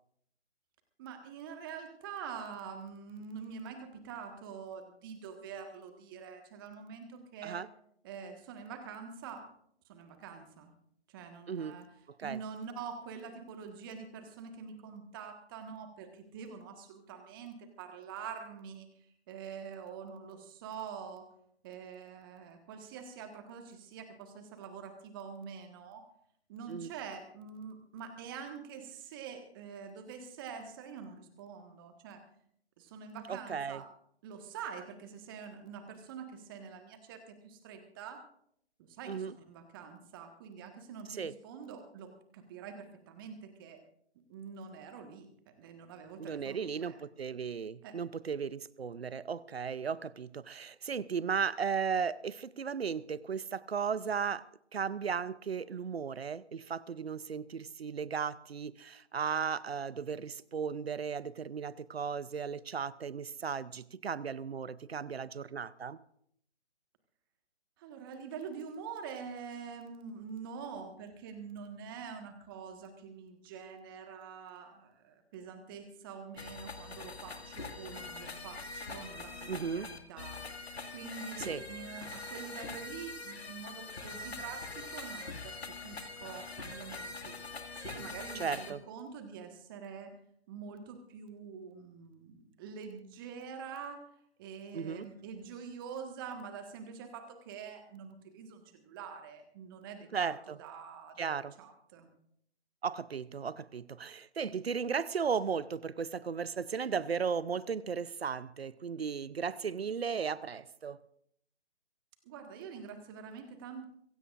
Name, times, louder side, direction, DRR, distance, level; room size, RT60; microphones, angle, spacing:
voice 1, 1.0-7.6 8.0-9.5 9.8-10.7 11.1-11.9 12.2-21.3 21.6-26.1 26.5-32.2 32.8-33.9 34.2-38.3 38.8-43.8 44.3-47.0 47.8-48.0 67.8-80.4 80.9-90.2 90.5-94.1 94.4-102.1 112.2-113.8, right 6 dB, 20° right, 6 dB, 1.5 m, -46 dB
voice 2, 11.5-11.8 12.2-12.4 26.7-26.9 33.3-33.8 39.1-39.3 41.1-41.3 46.2-54.5 54.7-66.0 79.5-79.9 81.5-81.6 88.3-88.8 94.7-95.1 100.1-100.6 101.2-101.5 102.8-111.0, right 6 dB, 60° right, 19 dB, 0.7 m, -36 dB
Bagpipes in Pitlochery, 76.4-88.7, left 3 dB, 65° left, 2.0 m, -43 dB
24.5 x 16.5 x 2.5 m, 0.69 s
figure-of-eight pair, 145°, 34 cm